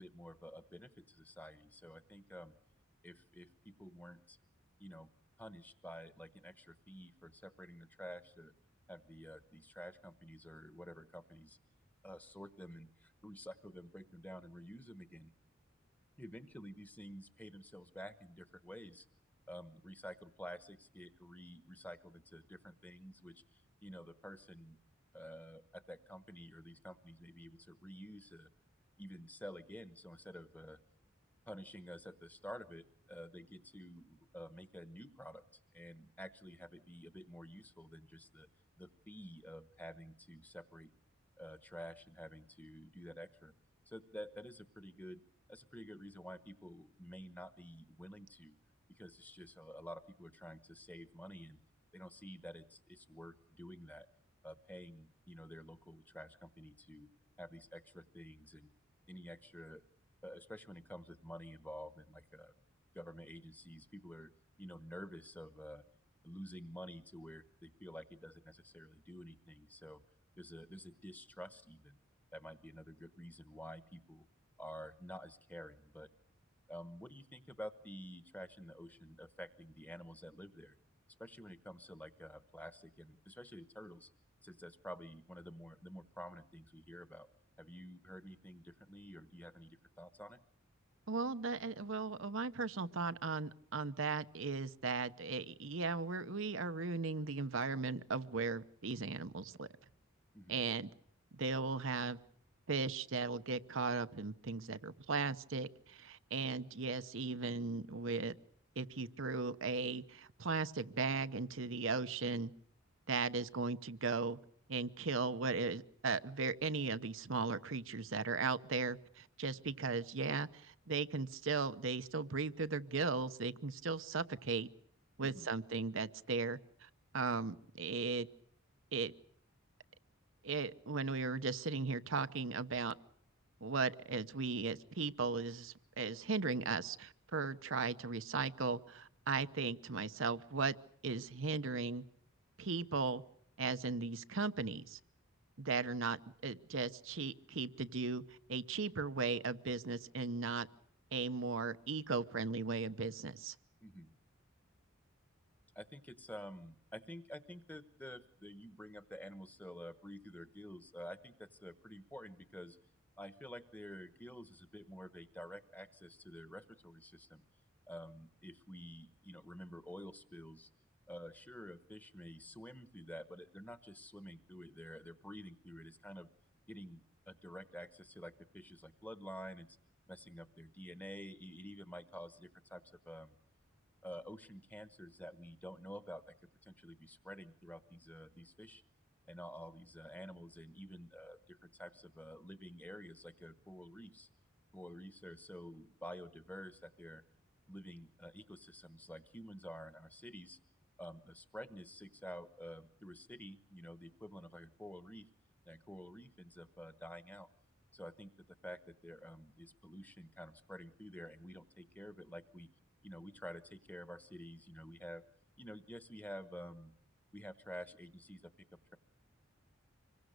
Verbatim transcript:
bit more of a, a benefit to society. So I think um, if if people weren't, you know, punished by like an extra fee for separating the trash to have the uh, these trash companies or whatever companies uh, sort them and recycle them, break them down, and reuse them again, eventually these things pay themselves back in different ways. Um, recycled plastics get re recycled into different things, which, you know, the person uh, at that company or these companies may be able to reuse to even sell again. So instead of uh, punishing us at the start of it, uh, they get to uh, make a new product and actually have it be a bit more useful than just the, the fee of having to separate uh, trash and having to do that extra. So that that is a pretty good, that's a pretty good reason why people may not be willing to, because it's just a, a lot of people are trying to save money and they don't see that it's it's worth doing that, uh, paying, you know, their local trash company to have these extra things and any extra, uh, especially when it comes with money involved and like uh, government agencies, people are, you know, nervous of uh, losing money to where they feel like it doesn't necessarily do anything. So there's a there's a distrust even. That might be another good reason why people are not as caring. But um, what do you think about the trash in the ocean affecting the animals that live there, especially when it comes to like uh, plastic and especially the turtles, since that's probably one of the more the more prominent things we hear about? Have you heard anything differently, or do you have any different thoughts on it? Well, the, well, my personal thought on on that is that uh, yeah, we're we are ruining the environment of where these animals live, mm-hmm. and they will have fish that will get caught up in things that are plastic, and yes, even with if you threw a plastic bag into the ocean, that is going to go and kill what is uh, very, any of these smaller creatures that are out there, just because, yeah, they can still, they still breathe through their gills, they can still suffocate with something that's there. Um, it, it, it, when we were just sitting here talking about what as we as people is, is hindering us for try to recycle, I think to myself, what is hindering people as in these companies that are not uh, just cheap, keep to do a cheaper way of business and not a more eco-friendly way of business. Mm-hmm. I think it's um I think I think that the, the you bring up the animals still uh, breathe through their gills. Uh, I think that's uh, pretty important because I feel like their gills is a bit more of a direct access to their respiratory system. Um, if we you know remember oil spills. Uh, sure, a fish may swim through that, but it, they're not just swimming through it, they're they're breathing through it. It's kind of getting a direct access to like the fish's like bloodline. It's messing up their D N A. It, it even might cause different types of um, uh, ocean cancers that we don't know about that could potentially be spreading throughout these uh, these fish and all, all these uh, animals, and even uh, different types of uh, living areas like uh, coral reefs. Coral reefs are so biodiverse that they're living uh, ecosystems like humans are in our cities. Um, the spreading sticks out uh, through a city, you know, the equivalent of like a coral reef, that coral reef ends up uh, dying out. So I think that the fact that there um, is pollution kind of spreading through there and we don't take care of it like we, you know, we try to take care of our cities. You know, we have, you know, yes, we have, um, we have trash agencies that pick up trash.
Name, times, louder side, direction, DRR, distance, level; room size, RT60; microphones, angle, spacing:
voice 1, 0.0-2.6 3.0-4.4 4.8-5.1 5.4-8.5 8.9-11.6 12.0-15.3 16.2-19.1 19.5-24.8 25.1-28.5 29.0-30.8 31.5-38.5 38.8-40.9 41.4-43.5 43.9-45.2 45.5-48.5 48.9-51.6 51.9-54.1 54.4-57.1 57.4-58.7 59.1-59.8 60.2-62.5 62.9-64.3 64.6-65.8 66.2-70.0 70.4-72.0 72.3-74.3 74.6-76.1 76.7-80.7 81.2-84.1 84.4-87.3 87.6-90.4 100.3-100.6 125.2-125.5 153.8-154.1 155.7-162.8 163.2-167.4 167.9-170.7 171.1-176.3 176.7-179.7 180.1-183.4 184.0-186.3 186.6-188.8 189.3-194.3 194.7-197.2 197.7-200.6 201.0-205.3 205.6-207.5 207.9-208.3 208.6-212.7 213.0-215.2 215.6-216.9 217.3-218.5, equal, 10° left, 11 dB, 1.2 m, -51 dB
voice 2, 91.1-99.7 100.5-100.9 101.3-102.2 102.7-108.4 108.8-112.5 113.1-114.4 114.7-124.7 125.2-126.9 127.1-128.3 128.9-129.1 130.4-132.9 133.6-140.7 141.0-142.0 142.6-143.2 143.6-145.0 145.6-148.2 148.5-150.7 151.1-153.5, right 4 dB, 75° right, 13 dB, 0.9 m, -37 dB
26.0 x 22.0 x 6.6 m, 0.66 s
head